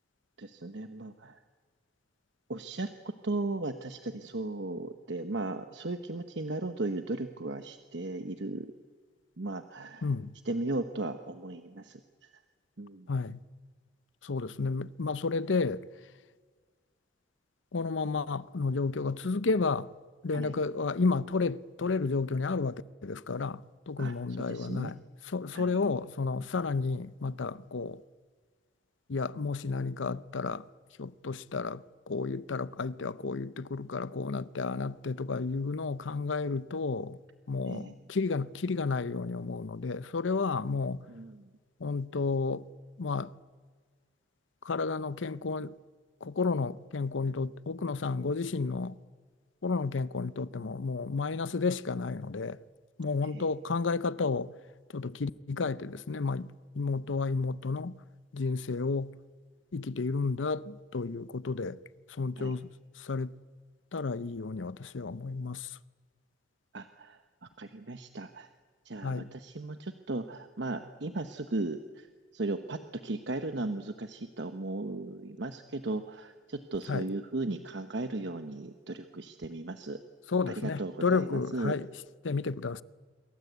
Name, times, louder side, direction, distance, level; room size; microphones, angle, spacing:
voice 1, 0.4-1.4 2.5-8.7 9.4-10.0 10.5-12.3 12.8-13.1 20.3-20.6 24.0-24.1 24.5-24.9 25.5-25.8 37.7-37.9 41.1-41.5 53.3-53.4 62.4-62.5 66.7-68.5 68.8-72.1 72.3-80.0 80.5-81.8, right 2 dB, 65° right, 1.1 m, -36 dB
voice 2, 10.0-10.3 13.1-13.4 14.2-15.8 17.7-19.9 20.2-25.0 25.2-28.0 29.1-30.6 31.0-37.2 37.5-41.0 41.8-42.6 43.0-43.3 44.6-45.7 46.2-49.0 49.6-52.6 53.0-54.5 54.9-56.5 56.7-58.0 58.3-59.2 59.7-61.8 62.1-62.7 63.0-63.3 63.9-65.8 69.0-69.3 76.9-77.1 80.3-81.9 82.2-82.8, left 4 dB, 85° left, 0.7 m, -31 dB
27.0 x 23.0 x 8.2 m
head